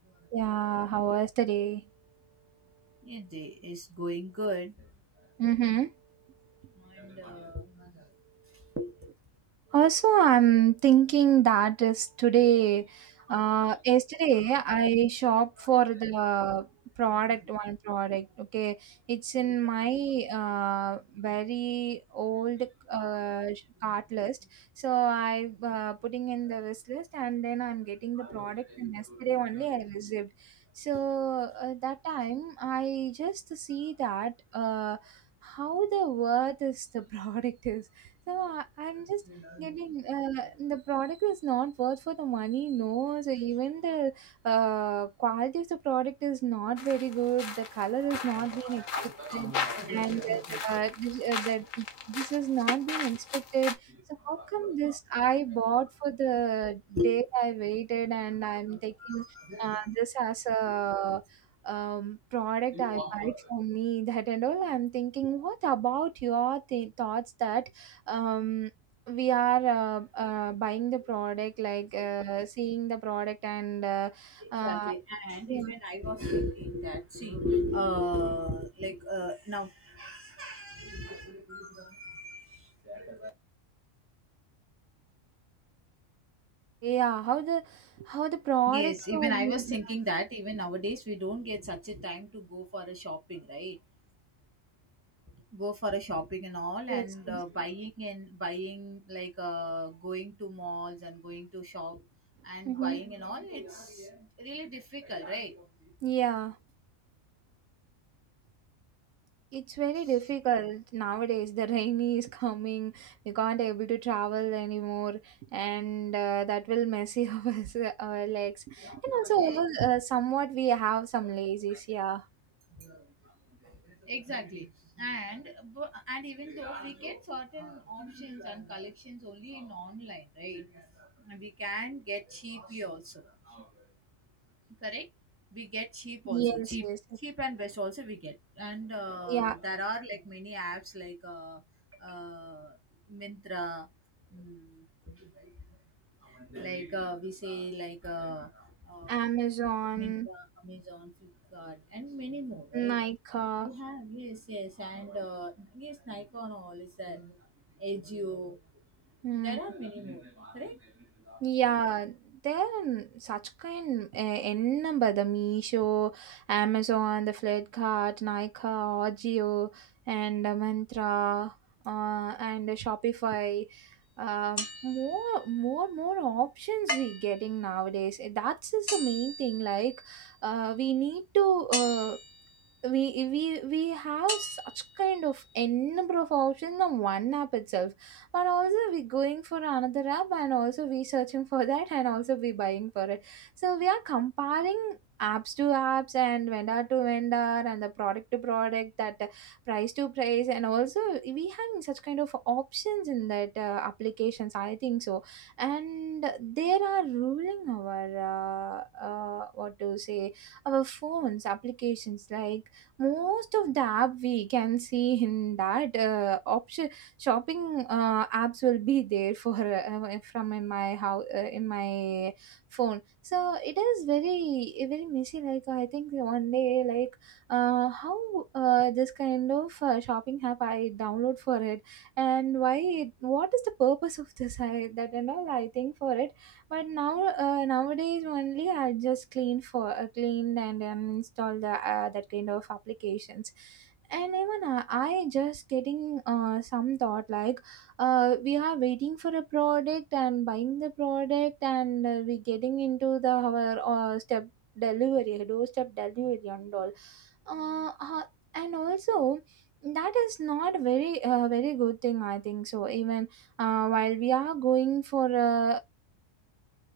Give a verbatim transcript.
Yeah, how was the day? Yeah, day is going good, Mm-hmm. and uh, Also, I'm thinking that is today. Uh, yesterday I shopped for the product, one product. Okay, it's in my uh very old uh sh- cart list. So I uh, putting in the wish list, and then I'm getting the product. And yesterday only I received. So uh, that time I just see that uh how the worth is the product is. So I, I'm just getting uh, the product is not worth for the money, no. So even the uh, quality of the product is not very good. The color is not being expected, and the, this, uh, that this is not being expected. So how come this I bought for the day I waited, and I'm taking uh, this as a um product I buy it for me, that and all. I'm thinking, what about your th- thoughts that um we are uh, uh, buying the product, like uh, seeing the product and uh, uh, exactly. And yeah. even I was thinking that, see, uh, like uh, now, Yeah, how the how the products yes, even are I was being. thinking that even nowadays we don't get such a time to go for a shopping, right? Go for a shopping and all, Yes, and yes. uh, buying and buying like uh, going to malls and going to shop and Mm-hmm. buying and all. It's really difficult, right? Yeah, it's very difficult nowadays. The rainy is coming. We can't able to travel anymore, and uh, that will messy our, our legs. And also, uh, somewhat we have some lazies. Yeah. Exactly. And bu- and even though we get certain options and collections only in online, right? We can get cheaply also, correct? We get cheap also, Yes, cheap yes, yes. cheap and best also we get. And uh, Yeah. there are like many apps like uh, uh, Mintra, mm, like uh, we say like uh, uh, Amazon, Mintra, Amazon, Flipkart, and many more, right? We Nika. have, yes, yes, and uh, yes, Nikon, all is there, Agio. Hmm. There are many more, correct? Yeah, there are such kind uh, n number, the Meesho, Amazon, the Flipkart, Nika, Agio, and uh, Mantra, uh, and Shopify. Um, more, more, more options we getting nowadays. That's is the main thing. Like, uh, we need to uh, we we we have such kind of n number of options on one app itself, but also we going for another app, and also we searching for that, and also we buying for it. So we are comparing apps to apps, and vendor to vendor, and the product to product, that uh, price to price, and also we having such kind of options in that uh, applications, I think so. And they are ruling our uh, uh, what to say, our phones applications. Like most of the app we can see in that uh, option, shopping uh, apps will be there for uh, from in my house, uh, in my phone. So it is very very messy. Like I think one day, like uh, how uh, this kind of uh, shopping app I download for it, and why it, what is the purpose of this, I that and all I think for it. But now uh, nowadays only I just clean for uh, clean and uninstall the uh, that kind of applications. And even uh, I just getting uh, some thought, like uh, we are waiting for a product and buying the product, and uh, we getting into the our uh, step delivery, doorstep delivery and all. uh, uh, and also that is not very uh, very good thing, I think so. Even uh, while we are going for a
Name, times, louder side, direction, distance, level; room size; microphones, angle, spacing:
voice 1, 0.3-1.8 5.4-5.9 9.7-16.7 17.0-39.2 39.6-48.8 49.3-49.5 49.9-53.8 54.2-59.2 59.6-61.2 61.6-68.7 69.1-74.9 75.5-75.7 86.8-89.5 96.9-97.4 102.7-103.0 106.0-106.6 109.5-122.2 136.3-137.0 139.3-139.6 149.1-150.3 152.7-153.7 159.2-159.6 161.4-162.2 162.4-171.5 171.9-173.9 174.2-182.2 182.8-254.5 254.8-258.3 258.5-259.4 259.8-265.8, right 11 dB, 75° right, 1.0 m, -29 dB
voice 2, 3.0-4.9 6.7-8.1 8.8-9.1 13.3-13.8 14.4-14.5 15.6-15.7 17.2-17.4 19.4-19.5 22.9-23.4 23.8-23.9 28.1-29.2 29.5-29.7 39.3-39.9 48.3-50.6 54.2-55.0 55.5-55.6 57.0-57.2 58.7-59.9 60.7-60.8 62.7-63.5 71.9-72.0 74.4-83.3 88.7-93.8 95.5-102.0 102.4-105.7 118.8-119.6 121.7-121.8 122.8-123.3 123.6-133.8 134.8-135.1 135.5-136.8 137.2-141.6 142.0-142.8 143.1-143.9 144.3-145.5 146.2-149.2 150.0-153.0 153.6-157.4 157.8-158.6 159.4-161.4, right 1 dB, 10° right, 1.6 m, -38 dB
sound 1, 46.8-53.8, left 5 dB, 85° left, 1.4 m, -37 dB
sound 2, 174.6-175.6 176.9-177.5 178.9-180.2 181.7-182.5 184.3-185.0 185.6-185.7, left 1 dB, 20° left, 1.2 m, -36 dB
6.2 x 3.1 x 2.6 m
omnidirectional pair, 1.3 m